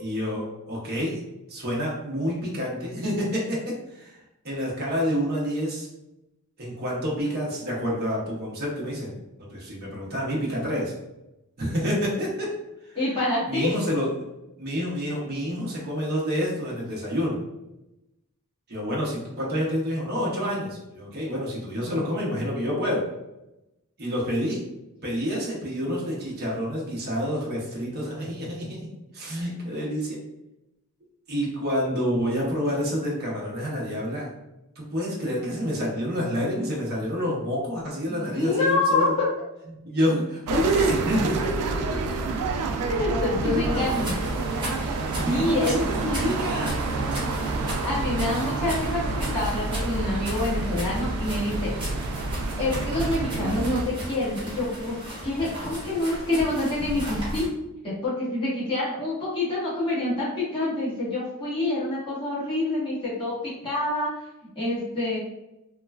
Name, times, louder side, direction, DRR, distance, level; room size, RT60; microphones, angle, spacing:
voice 1, 0.0-1.2 1.5-4.2 4.4-5.9 6.6-9.1 9.4-10.9 11.6-12.6 12.8-13.0 13.5-14.1 14.6-17.4 18.7-23.1 24.0-24.6 25.0-28.9 29.1-30.2 31.3-34.3 34.8-39.1 39.8-42.1 43.4-43.8 45.2-47.0, equal, 45° right, -4 dB, 0.7 m, -28 dB
voice 2, 12.9-13.8 38.1-39.3 42.9-44.1 45.2-45.8 46.0-46.4 47.8-51.7 52.6-57.5 57.8-64.2 64.5-65.2, left 2 dB, 25° left, -10 dB, 1.2 m, -27 dB
sound 1, 40.5-53.8, right 3 dB, 90° right, 0.3 m, -29 dB
heavy steps on grass, 43.7-57.5, equal, 20° right, 1.0 m, -36 dB
3.1 x 2.2 x 2.2 m, 0.92 s
head